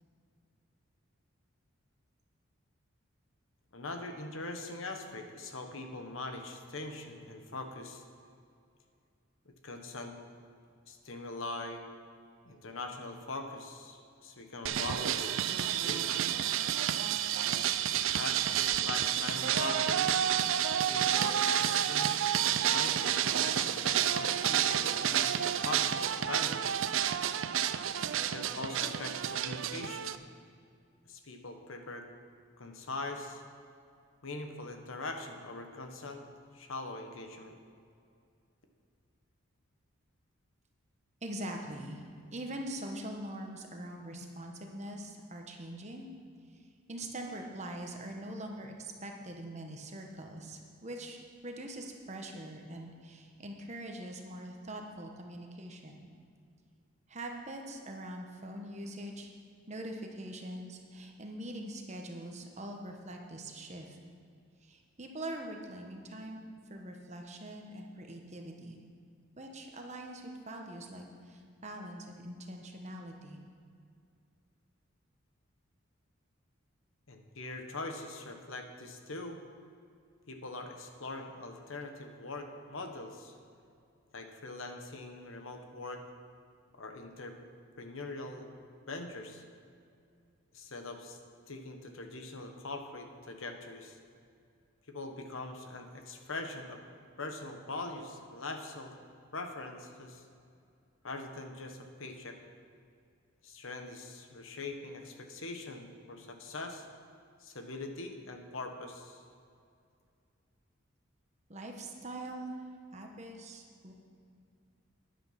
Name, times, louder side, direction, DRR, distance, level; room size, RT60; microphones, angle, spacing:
voice 1, 3.7-8.0 9.4-10.2 10.9-11.8 12.4-16.1 18.1-20.1 20.9-25.4 25.6-26.8 28.1-30.2 31.1-32.1 32.6-33.4 34.2-36.2 36.5-37.6 77.1-79.4 80.3-83.4 84.1-86.0 86.7-87.4 87.8-88.5 88.8-89.4 90.5-91.2 91.5-94.0 94.9-96.8 97.2-99.0 99.3-100.2 101.0-102.4 103.4-106.9 107.4-109.2, left 2 dB, 75° left, 5 dB, 1.2 m, -42 dB
sound 1, 14.6-30.2, right 10 dB, 70° right, 0.4 m, -30 dB
voice 2, 41.2-42.0 42.3-46.1 46.5-46.6 46.9-56.1 57.1-59.3 59.7-64.0 64.6-68.8 69.4-73.4 111.5-112.6 112.9-113.9, right 1 dB, 35° right, 2 dB, 1.1 m, -43 dB
10.5 x 9.4 x 5.8 m, 2.4 s
head